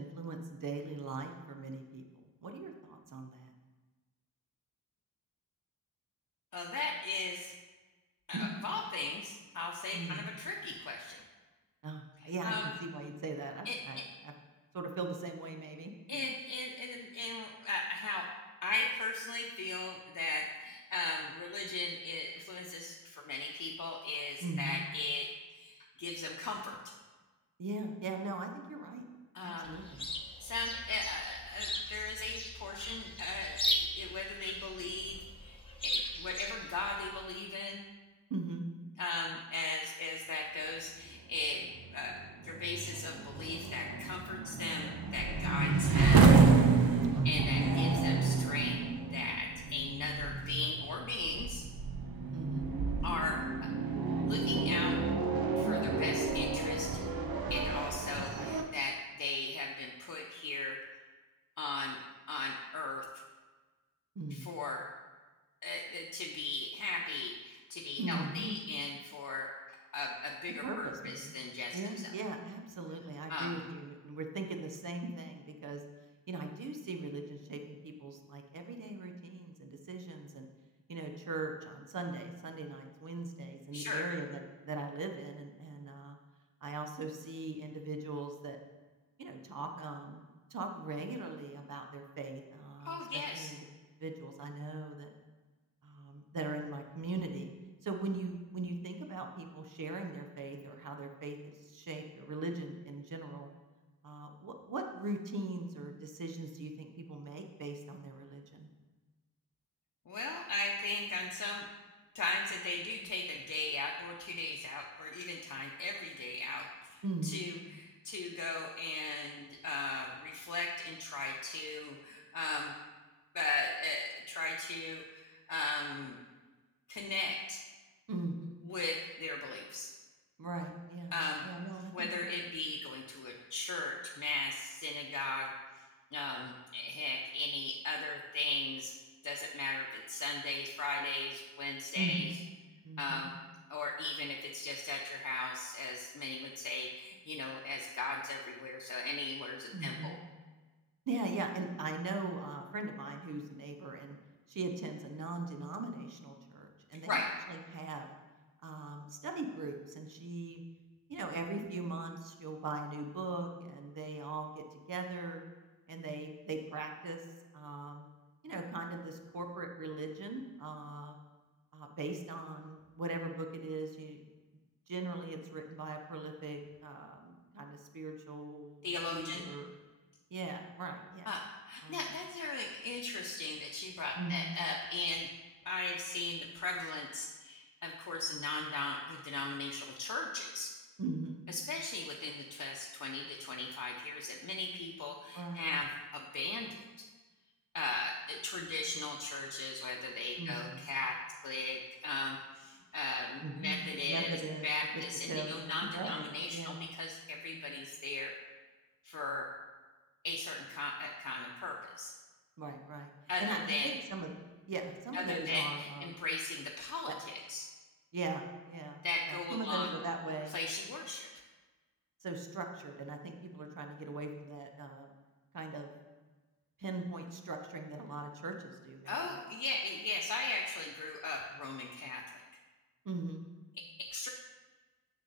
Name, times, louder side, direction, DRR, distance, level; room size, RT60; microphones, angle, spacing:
voice 1, 0.0-2.0 2.4-3.5 8.3-8.6 9.9-10.2 11.8-14.0 14.2-14.3 14.7-16.3 24.4-24.8 27.6-29.0 29.4-30.0 38.3-38.7 45.4-45.9 47.1-47.7 50.2-50.5 52.3-52.7 64.2-64.5 68.0-68.6 70.6-71.3 71.7-75.8 76.3-80.5 80.9-86.2 86.6-88.6 89.2-90.2 90.5-93.6 94.0-95.1 95.8-97.5 97.8-103.5 104.0-108.7 117.0-117.5 128.1-128.6 130.4-132.5 142.0-142.4 142.8-143.3 149.7-150.2 151.1-154.2 154.5-158.1 158.6-160.6 161.1-165.4 165.9-167.2 167.5-168.1 168.4-171.2 171.7-174.2 174.9-178.8 179.1-179.7 180.3-181.3 181.8-182.0 184.2-184.5 191.0-191.4 195.3-195.6 200.4-200.9 203.4-204.7 204.9-206.8 212.6-213.1 213.4-214.3 214.7-216.1 217.1-217.2 218.1-220.5 222.2-225.1 225.5-225.9 226.8-229.4 233.0-233.4, right 3 dB, 65° right, 5 dB, 0.9 m, -41 dB
voice 2, 6.5-7.5 8.3-11.2 12.2-12.7 13.6-14.1 16.1-18.3 18.6-26.8 29.3-29.8 30.4-37.8 39.0-42.2 42.4-46.3 47.2-48.8 49.1-51.7 53.0-53.7 54.2-55.0 55.6-57.0 57.5-60.8 61.6-62.0 62.3-63.2 64.3-64.9 65.6-72.1 73.3-73.6 83.7-84.1 92.8-93.5 110.1-111.7 112.1-122.7 123.3-126.2 126.9-127.6 128.7-129.9 131.1-131.4 131.9-135.5 136.1-138.9 139.2-142.3 143.0-143.3 143.7-150.2 157.0-157.3 178.8-179.5 181.3-185.3 185.6-190.8 191.5-197.1 197.7-204.4 204.6-208.3 209.0-209.5 210.2-212.1 213.3-213.9 215.1-217.7 219.0-219.9 220.5-221.3 229.1-232.4 233.8-234.3, left 3 dB, 60° left, 0 dB, 0.7 m, -38 dB
Chirp tweet, 29.6-37.2, left 1 dB, 15° left, 1.0 m, -39 dB
sound 1, 41.6-58.6, right 4 dB, 90° right, 0.7 m, -30 dB
6.7 x 6.6 x 4.0 m, 1.2 s
wide cardioid pair, 80°, 35 cm